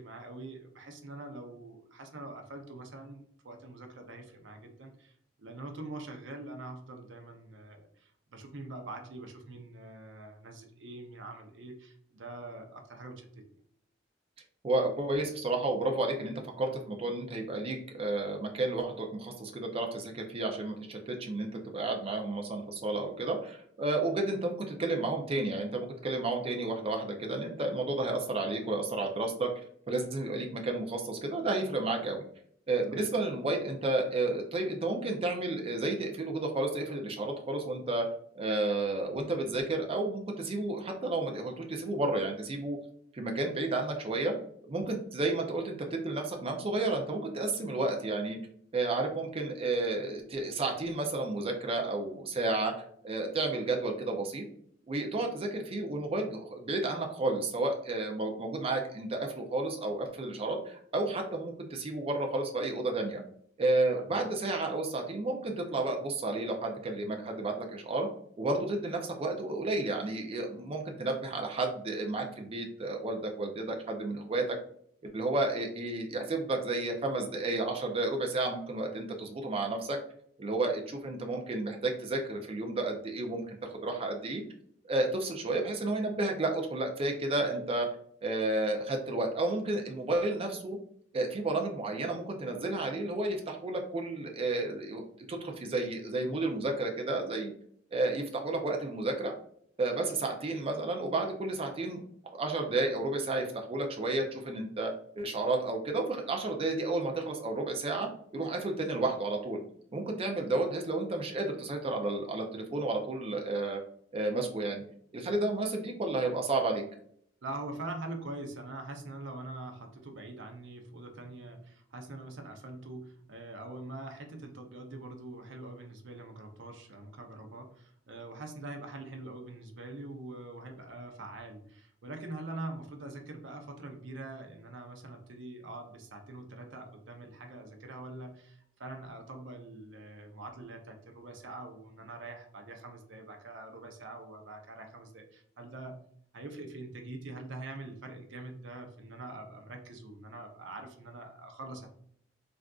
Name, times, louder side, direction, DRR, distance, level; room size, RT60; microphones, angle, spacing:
voice 1, 0.0-5.1 5.4-13.4 64.0-64.2 117.4-146.0 146.3-151.9, right 2 dB, 85° right, 5 dB, 0.6 m, -44 dB
voice 2, 14.6-29.5 29.9-32.3 32.7-38.1 38.3-42.8 43.1-44.3 44.6-48.4 48.7-52.7 53.0-54.4 54.9-63.2 63.6-68.1 68.4-74.6 75.0-80.0 80.4-84.4 84.9-87.9 88.2-90.8 91.1-97.5 97.9-99.3 99.8-102.0 102.3-109.6 109.9-113.8 114.1-114.8 115.1-116.8, right 2 dB, 30° right, 2 dB, 0.4 m, -32 dB
3.6 x 2.4 x 2.3 m, 0.63 s
head